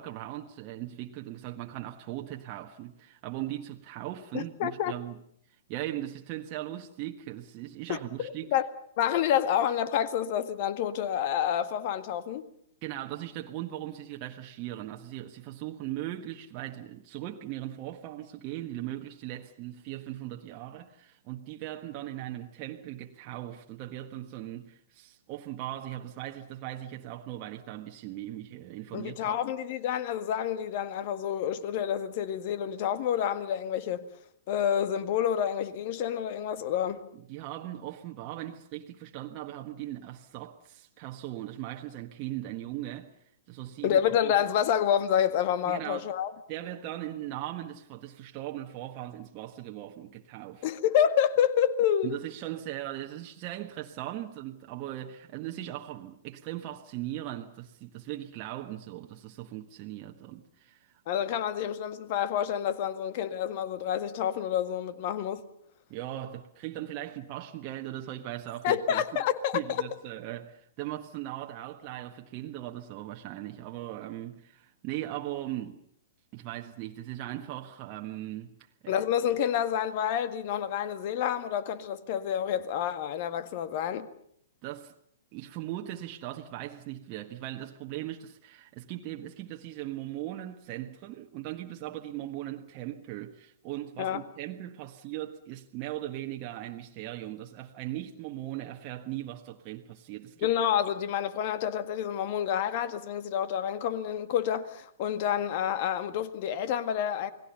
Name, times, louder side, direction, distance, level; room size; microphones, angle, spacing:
voice 1, 0.0-5.2 5.5-8.5 12.8-29.4 37.1-43.2 43.5-44.0 45.6-46.1 46.5-50.7 52.0-61.0 65.9-69.0 69.5-75.8 76.3-78.5 78.8-79.0 84.6-85.0 85.3-100.5, right 14 dB, 35° right, 1.4 m, -39 dB
voice 2, 4.3-4.9 7.9-8.0 8.5-8.7 9.0-12.5 28.9-34.0 34.5-37.1 43.8-46.3 50.6-52.1 61.1-65.4 68.6-69.6 78.9-84.1 94.0-94.2 100.4-107.3, left 9 dB, 40° left, 1.8 m, -28 dB
29.0 x 20.0 x 7.0 m
figure-of-eight pair, 110°, 0 cm